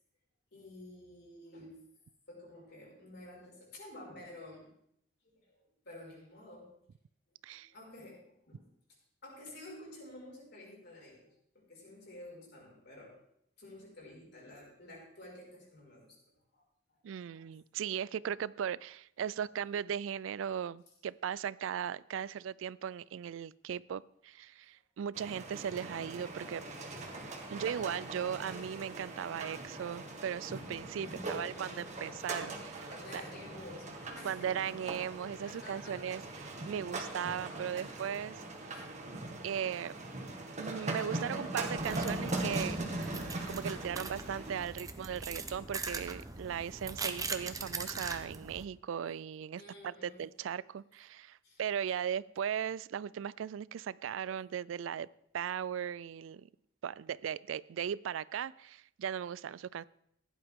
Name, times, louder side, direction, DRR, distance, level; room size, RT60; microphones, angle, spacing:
voice 1, 0.5-1.8 2.3-4.7 5.2-6.7 7.5-8.7 9.2-13.2 13.6-16.6 16.9-17.0 17.3-17.4 19.5-19.6 30.9-32.1 32.8-33.9 34.1-34.5 35.5-36.1 38.7-38.8 49.6-50.3 51.4-51.6, left 1 dB, 60° left, -3 dB, 5.2 m, -51 dB
voice 2, 17.0-26.6 27.5-32.9 33.1-33.2 34.2-38.4 38.7-38.9 39.4-39.9 40.6-43.1 43.5-55.1 55.3-56.5 56.8-59.8, right 8 dB, 90° right, 21 dB, 0.3 m, -38 dB
sound 1, 25.1-44.6, right 2 dB, 40° right, 1.8 m, -40 dB
sound 2, 41.8-48.6, right 4 dB, 20° right, 0.8 m, -41 dB
15.5 x 11.0 x 3.6 m, 0.72 s
head